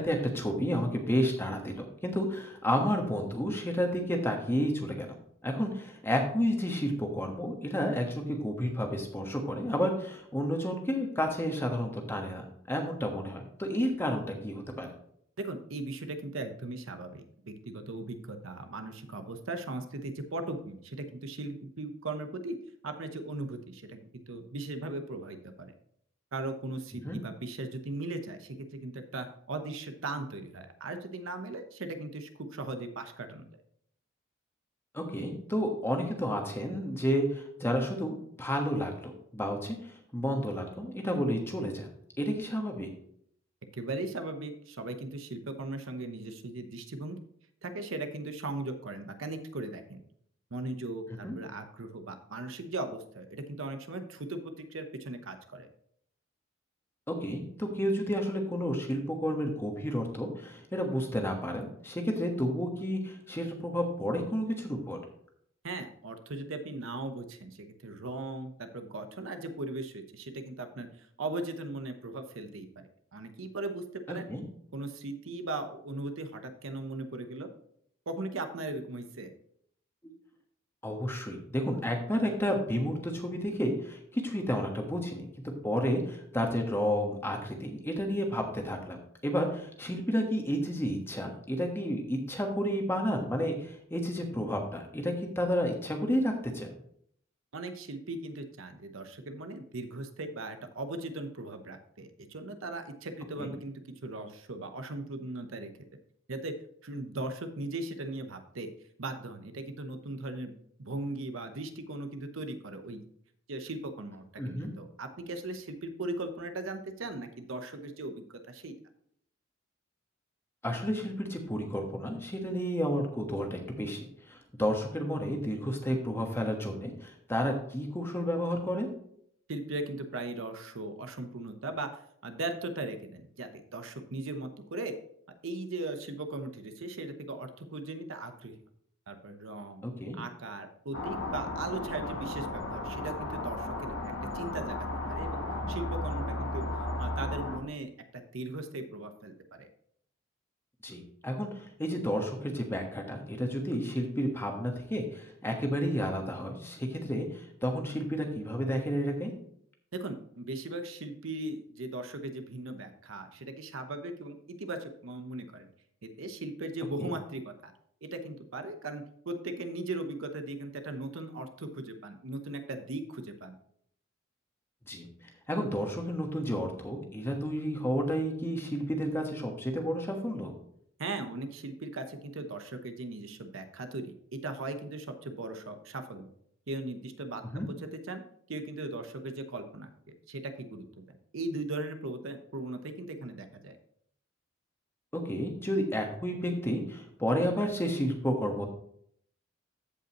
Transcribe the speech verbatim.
একটা ছবি আমাকে বেশ নাড়া দিল। কিন্তু আমার বন্ধু সেটার দিকে তাকিয়েই চলে গেল। এখন একই যে শিল্পকর্ম, এটা একজনকে গভীরভাবে স্পর্শ করে, আবার অন্যজনকে কাছে সাধারণত টানে না। এমনটা মনে হয়। তো এর কারণটা কি হতে পারে? দেখুন, এই বিষয়টা কিন্তু একদমই স্বাভাবিক। ব্যক্তিগত অভিজ্ঞতা, মানসিক অবস্থা, সংস্কৃতির যে পটভূমি, সেটা কিন্তু শিল্পী কর্মের প্রতি আপনার যে অনুভূতি, সেটাকে কিন্তু বিশেষভাবে প্রভাবিত করে। কারো কোনো স্মৃতি হুম। বা বিশ্বাস যদি মিলে যায়, সেক্ষেত্রে কিন্তু একটা অদৃশ্য টান তৈরি হয়। আর যদি না মেলে, সেটা কিন্তু স খুব সহজেই পাশ কাটানো যায়। ওকে। তো অনেকে তো আছেন যে যারা শুধু ভালো লাগলো বা হচ্ছে মন্দ লাগলো এটা বলেই চলে যান। এটা কি স্বাভাবিক? একেবারেই স্বাভাবিক। সবাই কিন্তু শিল্পকর্মের সঙ্গে নিজস্ব যে দৃষ্টিভঙ্গি থাকে, সেটা কিন্তু সংযোগ করেন বা কানেক্ট করে দেখেন। মনোযোগ, হুম। তারপরে আগ্রহ বা মানসিক যে অবস্থা, এটা কিন্তু অনেক সময় দ্রুত প্রতিক্রিয়ার পেছনে কাজ করে। ওকে। তো কেউ যদি আসলে কোনো শিল্পকর্মের গভীর অর্থ এটা বুঝতে না পারেন, সেক্ষেত্রে তবুও কি সেটার প্রভাব পড়ে কোনো কিছুর উপর? হ্যাঁ, অর্থ যদি আপনি নাও বোঝেন, সেক্ষেত্রে রং, তারপর গঠন আর যে পরিবেশ রয়েছে, সেটা কিন্তু আপনার অবচেতন মনে প্রভাব ফেলতেই পারে। অনেকেই পরে বুঝতে পারেন, ওকে। কোন স্মৃতি বা অনুভূতি হঠাৎ কেন মনে পড়ে গেল। কখনো কি আপনার এরকম হইছে? অবশ্যই। দেখুন, একবার একটা বিমূর্ত ছবি দেখে কিছুই তেমন একটা বুঝিনি। কিন্তু পরে তার যে রং, আকৃতি এটা নিয়ে ভাবতে থাকলাম। এবার শিল্পীরা কি এই যে, যে ইচ্ছা, এটা কি ইচ্ছা করেই বানান? মানে এই যে, যে প্রভাবটা, এটা কি তারা ইচ্ছা করেই রাখতে চান? অনেক শিল্পী কিন্তু চান যে দর্শকের মনে দীর্ঘস্থায়ী বা একটা অবচেতন প্রভাব রাখতে। এজন্য তারা ওকে। ইচ্ছাকৃতভাবে কিন্তু কিছু রহস্য বা অসম্পূর্ণতা রেখে দেন। যাতে শু দর্শক নিজেই সেটা নিয়ে ভাবতে বাধ্য হন। এটা কিন্তু নতুন ধরনের ভঙ্গি বা দৃষ্টিকোণও কিন্তু তৈরি করে ওই যে হু, শিল্পকর্মটাকে হু। নিয়ে। তো আপনি কি আসলে শিল্পীর পরিকল্পনাটা জানতে চান নাকি দর্শকের যে অভিজ্ঞতা সেইটা? আসলে শিল্পীর যে পরিকল্পনা সেটা নিয়েই আমার কৌতূহলটা একটু বেশি। দর্শকের মনে দীর্ঘস্থায়ী প্রভাব ফেলার জন্যে তারা কি কৌশল ব্যবহার করেন? শিল্পীরা কিন্তু প্রায়ই রহস্য, অসম্পূর্ণতা বা আ ব্যর্থতা রেখে দেন। যাতে দর্শক নিজের মতো করে আ এই যে শিল্পকর্মটি রয়েছে সেটা থেকে অর্থ খুঁজে নিতে আগ্রহী হন। তারপর রং, ওকে। আকার, প্রতীক বা আলো ছায়ার যে বিশেষ ব্যবহার সেটাও কিন্তু দর্শকের একটা চিন্তা জাগাতে পারে এবং শিল্পকর্মটা কিন্তু আ তাদের মনে একটা দীর্ঘস্থায়ী প্রভাব ফেলতে পারে। জি। এখন এই যে দর্শকের যে ব্যাখ্যাটা, এটা যদি শিল্পীর ভাবনা থেকে একেবারেই আলাদা হয়, সেক্ষেত্রে তখন শিল্পীরা কিভাবে দেখেন এটাকে? দেখুন, বেশিরভাগ শিল্পী যে দর্শকের যে ভিন্ন ব্যাখ্যা, সেটাকে স্বাভাবিক এবং ইতিবাচক ম মনে করেন। এতে শিল্পের যে ওকে। বহুমাত্রিকতা, এটা কিন্তু বাড়ে। কারণ প্রত্যেকের নিজের অভিজ্ঞতা দিয়ে কিন্তু একটা নতুন অর্থ খুঁজে পান, নতুন একটা দিক খুঁজে পান। জি। এখন দর্শকের নতুন যে অর্থ, এটা তৈরি হওয়াটাই কি শিল্পীদের কাছে সবচাইতে বড় সাফল্য? হ্যাঁ, অনেক শিল্পীর কাছে কিন্তু দর্শকের যে নিজস্ব ব্যাখ্যা তৈরি, এটা হয় কিন্তু সবচেয়ে বড় স সাফল্য। কেউ নির্দিষ্ট বার্তা উহু। বোঝাতে চান, কেউ কিন্তু দর্শকের যে কল্পনা, এ সেটাকে গুরুত্ব দেন। এই দুই ধরনের প্রবতা প্রবণতাই কিন্তু এখানে দেখা যায়। ওকে। যদি একই ব্যক্তি পরে আবার সেই শিল্পকর্ম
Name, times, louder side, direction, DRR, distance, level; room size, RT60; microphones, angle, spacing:
voice 1, 0.0-5.1 5.4-14.9 27.0-27.2 34.9-41.9 42.2-42.9 51.2-51.4 57.1-65.0 74.1-74.4 80.8-85.3 85.6-89.0 89.2-96.7 103.4-103.5 114.4-114.7 120.6-124.0 124.3-128.9 139.8-140.2 150.8-159.3 167.0-167.1 174.9-175.1 175.5-180.5 187.5-187.7 195.1-198.7, equal, 10° left, 2 dB, 1.3 m, -31 dB
voice 2, 15.4-22.6 22.8-25.7 26.3-33.5 43.7-47.2 47.6-50.0 50.5-55.7 65.6-74.3 74.7-77.5 78.1-79.3 97.5-103.7 104.0-105.7 106.3-106.6 106.8-108.7 109.0-110.5 110.8-113.0 113.5-118.7 129.5-131.9 132.2-134.9 135.4-138.6 139.1-139.8 140.1-144.8 145.1-145.4 145.7-146.6 147.0-149.7 159.9-165.7 166.0-167.7 168.0-173.6 181.0-186.3 186.7-188.2 188.5-189.9 190.3-191.0 191.3-193.8, right 2 dB, 80° right, 8 dB, 0.9 m, -38 dB
sound 1, 140.9-147.6, left 1 dB, 65° left, 1.5 m, -34 dB
14.5 x 5.2 x 3.0 m, 0.67 s
head